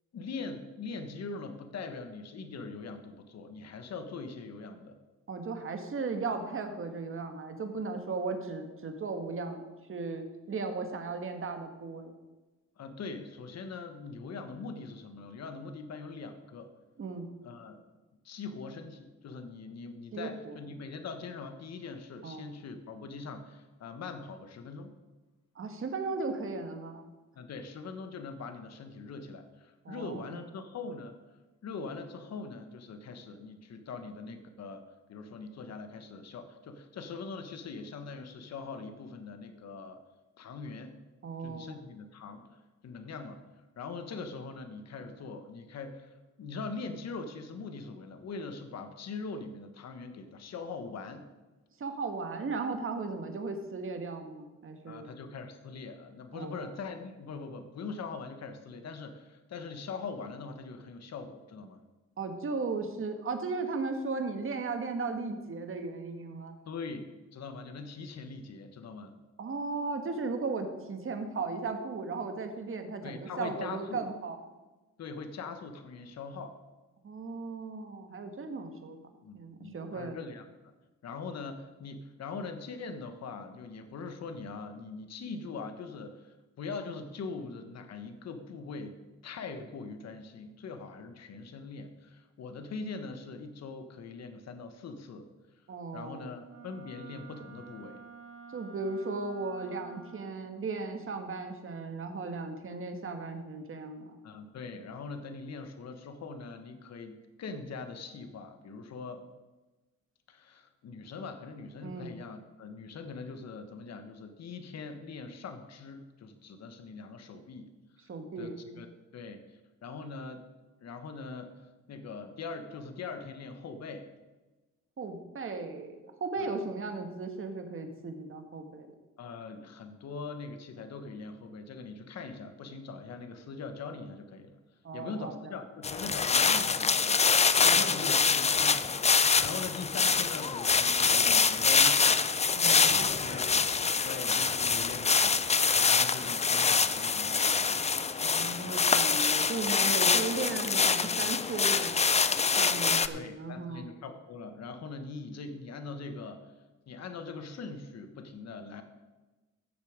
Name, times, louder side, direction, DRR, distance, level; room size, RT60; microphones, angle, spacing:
voice 1, 0.1-4.9 12.8-16.7 17.4-17.8 18.2-24.9 27.3-31.2 31.6-34.8 35.1-40.0 40.4-40.9 41.4-43.4 43.8-51.2 54.9-61.8 66.6-67.0 67.3-69.1 73.0-74.0 75.0-76.6 79.2-80.4 81.0-89.0 89.2-95.3 95.9-98.0 104.2-109.3 110.3-117.7 118.0-118.1 118.4-118.9 119.1-119.4 119.8-120.5 120.8-121.5 121.9-124.1 126.4-126.5 129.2-134.5 134.9-142.2 142.6-143.6 144.0-145.5 145.8-147.8 153.1-156.5 156.9-158.8, left 4 dB, 60° left, 8 dB, 1.4 m, -42 dB
voice 2, 5.3-9.6 9.9-12.1 17.0-17.3 20.1-20.6 22.2-22.4 25.6-27.1 29.9-30.4 41.2-41.8 51.8-55.1 56.3-56.6 62.2-66.6 69.4-74.4 77.0-79.0 79.3-80.2 95.7-96.3 98.5-104.2 111.8-112.1 118.1-118.8 125.0-128.9 134.8-135.5 137.6-138.2 142.6-143.4 148.2-152.0 152.6-153.9, right 4 dB, 45° right, 6 dB, 1.8 m, -36 dB
Wind instrument woodwind instrument, 96.4-100.5, right 5 dB, 60° right, 2.7 m, -50 dB
Walking in leaves, 135.8-153.1, left 5 dB, 20° left, 0.5 m, -25 dB
15.5 x 6.9 x 5.2 m, 1.2 s
cardioid pair, 90°, 30 cm